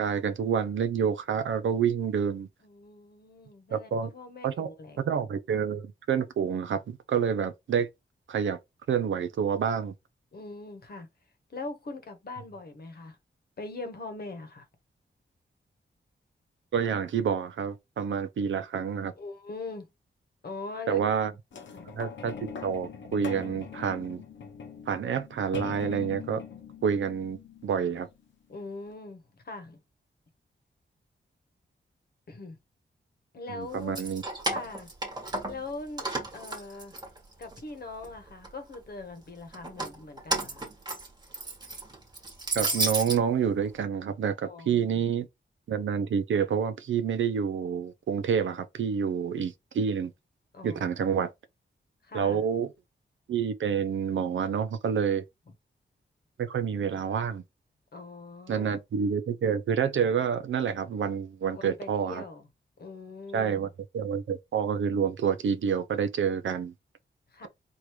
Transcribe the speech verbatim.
กายกันทุกวัน เล่นโยคะ แล้วก็วิ่ง เดิน อืม แแลล้สวก็ ดงว่าพ่อแม่ก็แถข็งแรง ก็จะออกไปเจอเพื่อนฝูงอะครับ ก็เลยแบบได้ขยับเคลื่อนไหวตัวบ้าง อืม ค่ะ แล้วคุณกลับบ้านบ่อยไหมคะ? ไปเยี่ยมพ่อแม่อะค่ะ ก็อย่างที่บอกอะครับ ประมาณปีละครั้งอะครับ อืม อ๋อ แตแ่ล้ว ว่าถ้า ถ้าติดต่อคุยกันผ่าน ผ่านแอป ผ่าน ไลน์ อะไรเงี้ย ก็คุยกันบ่อยครับ อืม ค่ะ แลอื้ม ว ประมาณนี้ ค่ะ แล้ว เอ่อ กับพี่น้องล่ะคะ ก็คือเจอกันปีละครั้งเหมือน เหมือนกันเหรอคะ? กับน้อง น้องอยู่ด้วยกันครับ แต่กอับพี่น๋อ ี่นาน ๆ ทีเจอ เพราะว่าพี่ไม่ได้อยู่กรุงเทพอะครับ พี่อยู่อีกที่หนึ่ง อ๋อยู่ต่างจังหวัด อ คแล้่วะ พี่เป็นหมออะเนาะ ก็เลย ไม่ค่อยมีเวลาว่าง อ๋นอ าน ๆ ทีจะได้เจอ คือถ้าเจอก็นั่นแหละครับ วัน วันวเกัินไปเทดพ่ออี่ครับ ยว อืใช่ ม วันไปเที่ยววันเกิดพ่อ ก็คือรวมตัวทีเดียวก็ได้เจอกัน ค่ะ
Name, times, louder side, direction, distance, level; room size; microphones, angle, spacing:
voice 1, 0.0-2.5 3.7-4.1 4.4-4.7 5.0-7.9 8.3-8.6 8.9-9.9 16.7-19.1 20.9-21.3 21.9-22.3 22.6-24.2 24.9-26.4 26.8-28.1 33.5-34.2 42.5-45.3 45.7-50.1 50.6-51.3 52.1-52.7 53.3-55.2 56.4-57.4 58.5-62.2 63.3-63.7 63.9-66.7, right 7 dB, 90° right, 0.6 m, -28 dB
voice 2, 2.6-5.1 10.3-11.1 11.5-13.2 13.6-14.7 19.2-19.9 20.4-21.1 21.5-21.8 28.5-29.8 32.3-32.6 33.3-34.0 34.5-34.9 35.5-36.1 36.3-36.9 37.4-40.7 44.4-45.0 50.5-51.0 52.0-52.4 57.9-58.7 61.5-62.5 62.8-63.7 67.3-67.5, left 3 dB, 55° left, 1.0 m, -41 dB
sound 1, 21.5-28.3 28.9-29.0, left 6 dB, 70° left, 0.7 m, -42 dB
Keys jangling, 33.8-35.7 36.0-37.6 38.0-38.8 39.5-43.2, right 2 dB, 20° right, 1.3 m, -32 dB
4.8 x 2.6 x 3.0 m
wide cardioid pair, 135°, 19 cm